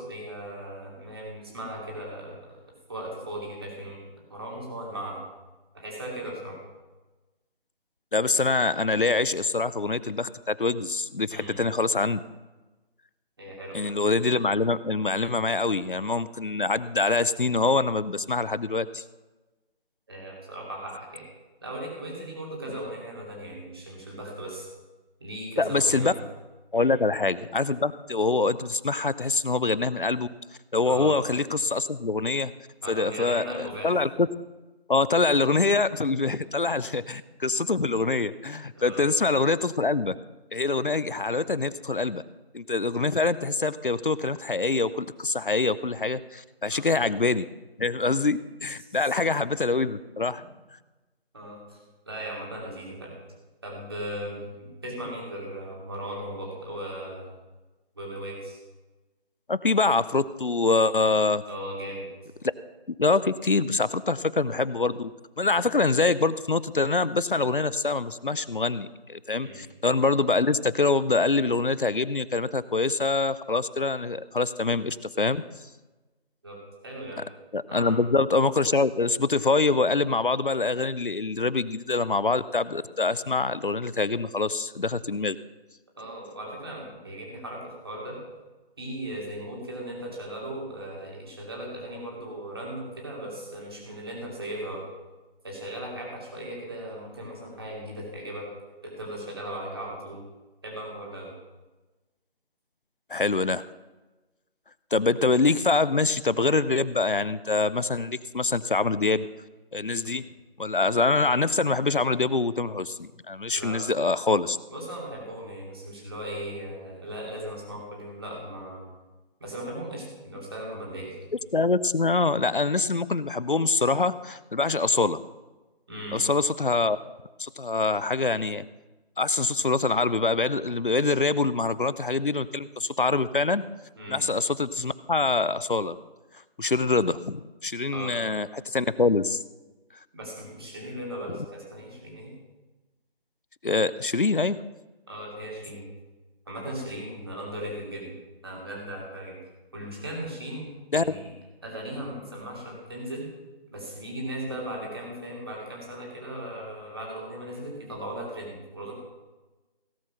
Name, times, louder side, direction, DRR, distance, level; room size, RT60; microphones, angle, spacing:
voice 1, 0.0-2.4 2.9-4.0 4.3-5.2 5.7-6.5 11.3-11.6 13.4-14.0 20.1-21.3 21.6-24.7 25.2-26.2 26.7-26.9 30.8-31.2 32.8-34.0 36.1-36.2 38.7-39.1 46.7-46.9 48.8-49.3 50.3-50.5 51.3-51.8 52.0-53.2 53.6-57.4 58.0-58.6 61.5-62.1 69.4-69.6 76.4-76.6 76.8-77.2 77.7-78.0 86.0-88.1 88.8-94.8 95.4-98.5 98.8-100.2 100.6-101.3 113.5-113.9 114.7-118.9 119.4-121.3 122.9-123.0 123.8-123.9 125.9-126.2 133.9-134.2 137.9-138.2 140.1-142.3 145.1-145.9 146.5-148.1 148.4-149.4 149.7-151.4 151.6-153.3 153.7-158.9, right 1 dB, 25° right, -2 dB, 2.8 m, -37 dB
voice 2, 8.1-12.2 13.7-19.0 25.6-26.1 26.7-30.3 30.7-32.5 32.9-34.3 34.9-40.2 40.5-42.2 42.5-47.5 47.8-50.4 59.5-61.4 63.0-65.1 65.4-75.4 77.5-85.4 103.1-103.7 104.9-109.3 109.7-110.2 110.6-114.6 121.5-125.2 126.1-127.0 127.4-128.6 129.2-133.6 134.1-136.0 136.6-139.4 143.6-144.6 150.9-151.0, left 3 dB, 60° left, 17 dB, 0.5 m, -25 dB
17.0 x 7.5 x 5.8 m, 1.1 s
figure-of-eight pair, 170°, 31 cm